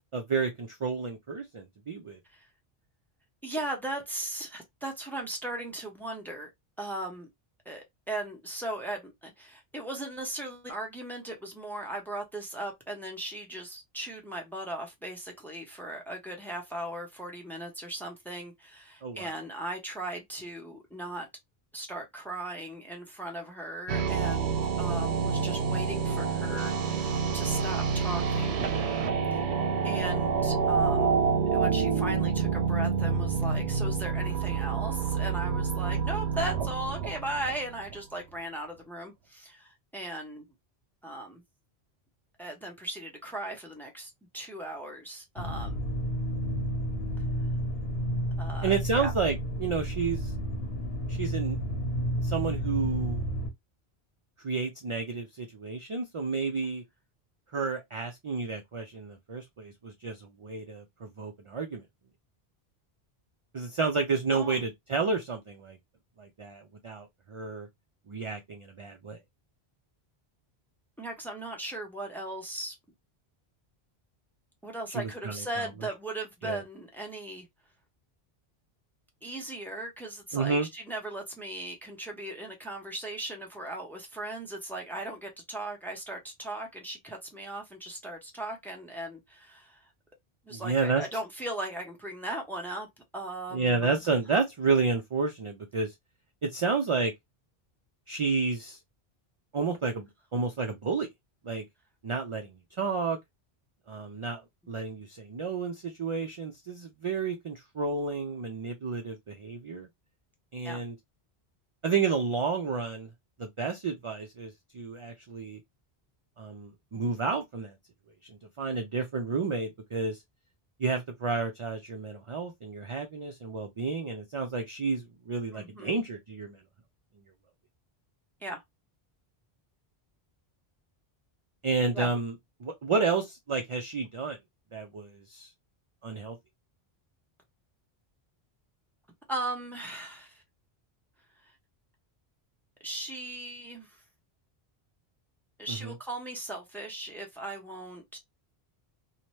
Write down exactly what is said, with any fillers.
a very controlling person to be with. Yeah, that's that's what I'm starting to wonder. Um, eh, and so and uh, it wasn't necessarily an argument, it was more I brought this up and then she just chewed my butt off basically for a good half hour, forty minutes or something. Oh, wow. And I tried to not start crying in front of her and um, was just waiting for her to stop talking. And, um, when she finally took a breath and was like, "So is there anything else?" And I was like, "Nope, that's all. Okay, bye." And I just like ran out of the room and um and then proceeded to cry for the next two hours. Um And uh it sounds yeah. like, you know, she's she's in someone who creates negative situations, so maybe her asking you that question in the first place was just a way to provoke an argument from you. Because it sounds like there's no way Oh, to tell her something like like that without her reacting in a bad way. yeah, 'cause I'm not sure what else what else She I was could have trying to said accomplish. that would have Yeah. been any easier, because it's like Mhm. she never lets me contribute in a conversation if we're out with friends. It's like I don't get to talk, I start to talk, and she cuts me off and just starts talking, and it's like Yeah, I I that's don't feel like I can bring that one up. Yeah, Um, that's un that's really unfortunate because it sounds like she's almost like a almost like a bully, like, not letting you talk, um, not letting you say no in situations. This is very controlling, manipulative behavior, yeah. and I think in the long run, the best advice is to actually, um, move out from that situation, to find a different roommate because you have to prioritize your mental health and your happiness and well-being, and it sounds like she's really like a Mhm. danger to your mental health and your well-being. Yeah. And, Yeah. um, what what else, like, has she done that was unhealthy? Um, she she will Mhm. call me selfish if I won't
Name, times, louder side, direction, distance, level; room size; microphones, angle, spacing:
voice 1, 0.1-2.2 19.0-19.3 48.6-50.3 51.1-51.6 52.2-53.2 54.4-56.8 57.5-61.8 63.5-65.8 66.2-67.7 68.1-69.2 74.9-75.4 76.4-76.6 80.3-80.7 90.5-91.0 93.5-95.9 96.4-97.1 98.1-98.8 99.5-101.1 101.4-101.7 102.0-103.2 103.9-104.4 104.7-109.9 110.5-111.0 111.8-113.1 113.4-115.6 116.4-117.7 118.2-120.2 120.8-126.6 131.6-132.3 132.6-134.4 134.7-135.5 136.0-136.4 145.8-145.9, right 4 dB, 55° right, 0.3 m, -31 dB
voice 2, 3.4-6.5 6.8-7.3 7.6-21.3 21.7-28.7 29.3-29.5 29.8-31.2 31.5-40.4 41.0-41.4 42.4-45.8 48.4-49.1 64.3-64.6 71.0-72.7 74.6-77.5 79.2-89.9 90.5-92.9 93.1-94.1 110.6-110.8 125.5-126.0 128.4-128.6 131.9-132.1 139.3-140.4 142.8-144.0 145.6-148.2, right 1 dB, ahead, 0.5 m, -38 dB
sound 1, 23.9-38.0, right 6 dB, 90° right, 0.9 m, -28 dB
sound 2, 45.4-53.5, equal, 75° left, 1.0 m, -31 dB
2.7 x 2.1 x 3.0 m
omnidirectional pair, 1.1 m